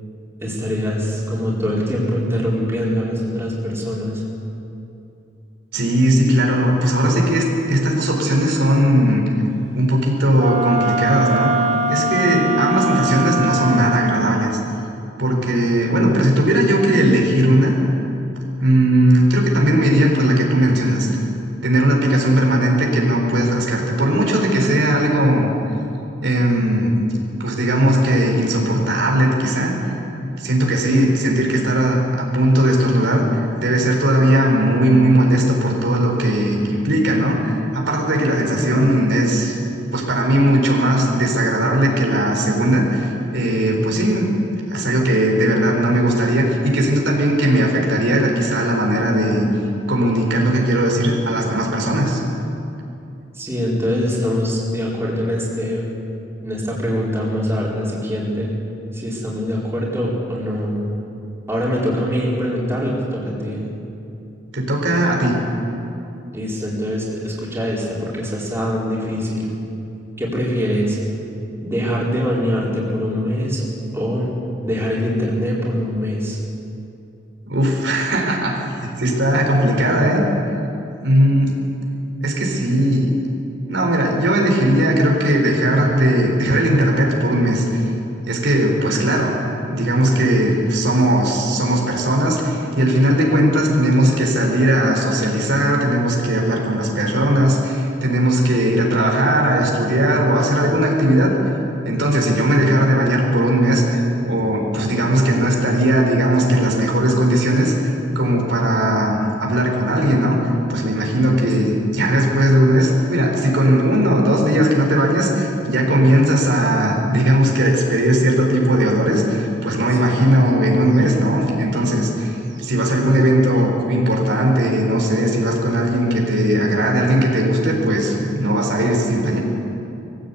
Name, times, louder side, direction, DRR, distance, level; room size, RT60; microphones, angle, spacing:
voice 1, 0.4-4.2 53.3-55.8 56.4-58.5 58.9-60.9 61.5-63.7 66.3-69.5 70.2-71.0 71.6-73.6 73.9-74.3 74.6-76.4 120.0-120.2, equal, 15° right, -5 dB, 4.2 m, -23 dB
voice 2, 5.7-9.3 9.7-11.5 11.9-14.5 15.2-17.7 18.6-21.1 21.6-25.5 26.2-26.9 27.4-29.7 30.4-33.3 33.6-39.6 39.9-44.3 44.7-49.4 49.9-52.2 64.5-65.4 77.5-80.2 81.0-81.5 82.2-83.1 83.7-87.8 88.3-89.4 89.6-101.3 101.8-129.4, right 1 dB, 80° right, 0 dB, 4.1 m, -17 dB
Wind instrument woodwind instrument, 10.4-14.4, right 2 dB, 40° right, 1.2 m, -21 dB
22.0 x 15.5 x 8.3 m, 2.7 s
head